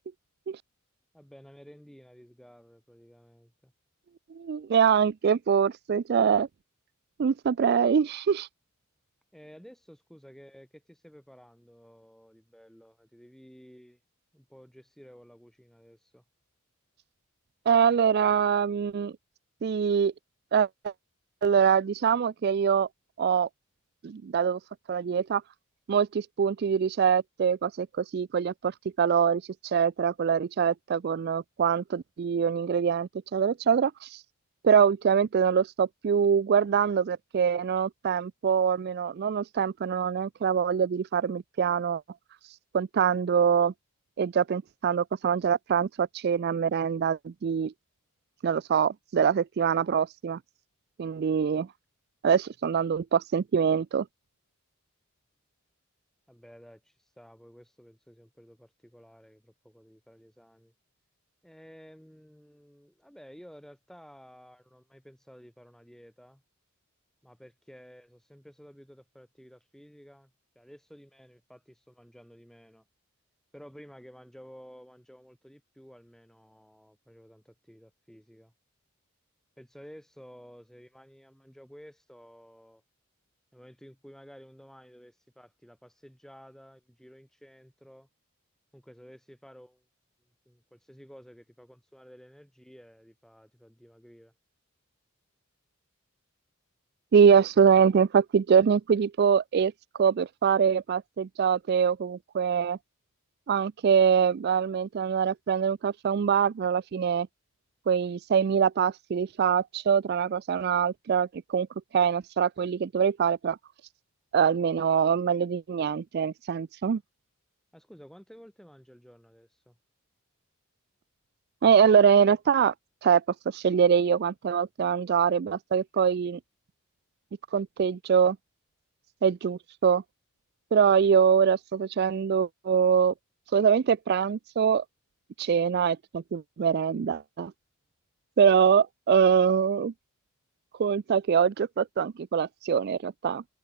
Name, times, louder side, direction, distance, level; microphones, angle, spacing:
voice 1, 1.1-3.7 9.3-14.0 14.3-16.2 56.3-60.7 61.4-66.4 67.2-72.8 73.5-78.5 79.6-82.8 83.5-88.1 88.7-89.8 90.5-94.3 117.7-119.8, equal, ahead, 2.9 m, -53 dB
voice 2, 4.4-6.5 7.2-8.5 17.7-19.1 19.6-20.1 20.5-20.9 21.4-22.9 23.2-23.5 24.0-24.6 24.9-25.4 25.9-34.2 34.6-42.0 42.7-43.7 44.2-47.7 48.4-50.4 51.0-51.7 52.2-54.0 97.1-99.7 100.0-102.8 103.5-107.3 107.9-111.7 111.9-113.6 114.3-117.0 121.6-122.7 123.0-126.4 127.5-128.4 129.2-130.0 130.7-133.1 133.5-134.8 135.4-137.5 138.4-139.9 140.8-143.4, right 7 dB, 50° right, 0.3 m, -24 dB
head